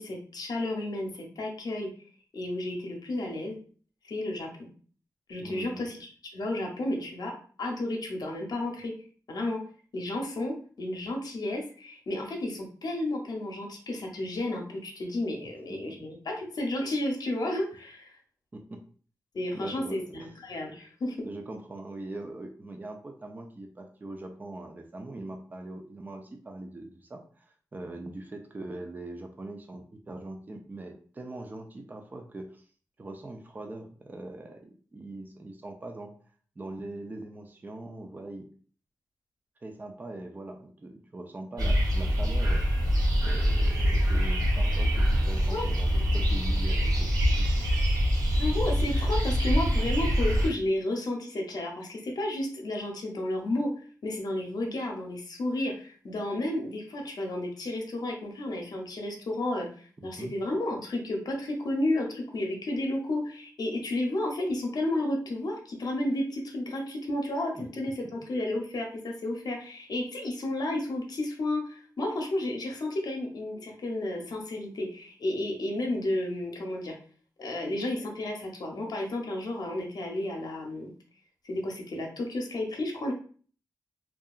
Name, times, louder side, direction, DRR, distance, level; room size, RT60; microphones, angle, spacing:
voice 1, 0.0-1.9 2.3-3.6 4.0-4.7 5.3-5.9 6.3-7.3 7.6-8.9 9.3-9.6 9.9-18.1 19.3-21.1 45.5-45.7 48.4-53.7 54.0-77.0 77.4-80.9 81.4-83.1, left 1 dB, 75° left, 1 dB, 0.7 m, -32 dB
voice 2, 5.4-5.9 15.7-16.0 18.5-18.8 19.5-20.3 21.2-32.6 33.0-36.1 36.6-38.5 39.6-42.6 43.2-47.2 60.0-60.3 67.5-67.6, right 2 dB, 25° right, 4 dB, 0.4 m, -41 dB
sound 1, 41.6-50.5, equal, 80° right, 1.3 m, -25 dB
2.8 x 2.3 x 2.3 m, 0.44 s
wide cardioid pair, 105°, 7 cm